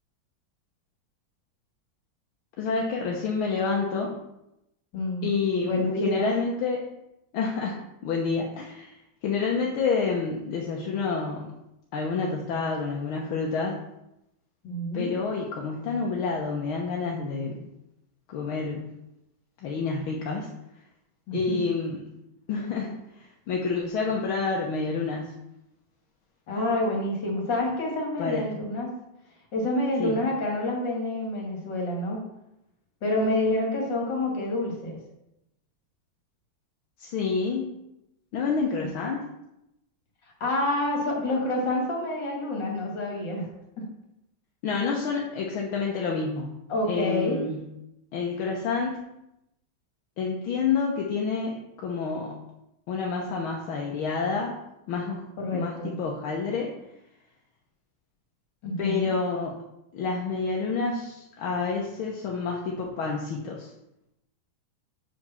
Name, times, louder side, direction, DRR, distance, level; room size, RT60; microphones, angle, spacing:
voice 1, 2.6-4.1 5.2-6.8 7.3-11.5 11.9-13.8 14.9-17.6 18.3-18.8 19.6-20.5 21.3-22.0 22.5-25.4 28.2-28.5 30.0-30.2 37.0-37.7 38.3-39.3 44.6-46.5 46.9-47.6 48.1-49.0 50.2-52.4 52.9-54.6 54.9-55.2 55.5-56.7 58.8-59.5 59.9-63.7, left 4 dB, 75° left, -1 dB, 1.9 m, -28 dB
voice 2, 4.9-5.3 5.6-6.3 14.6-15.1 21.3-21.6 26.5-28.9 29.5-32.2 33.0-35.0 40.4-43.5 46.7-47.4 55.4-56.0 58.6-59.1, left 1 dB, 60° left, -1 dB, 2.8 m, -28 dB
6.5 x 5.1 x 7.0 m, 0.86 s
omnidirectional pair, 2.3 m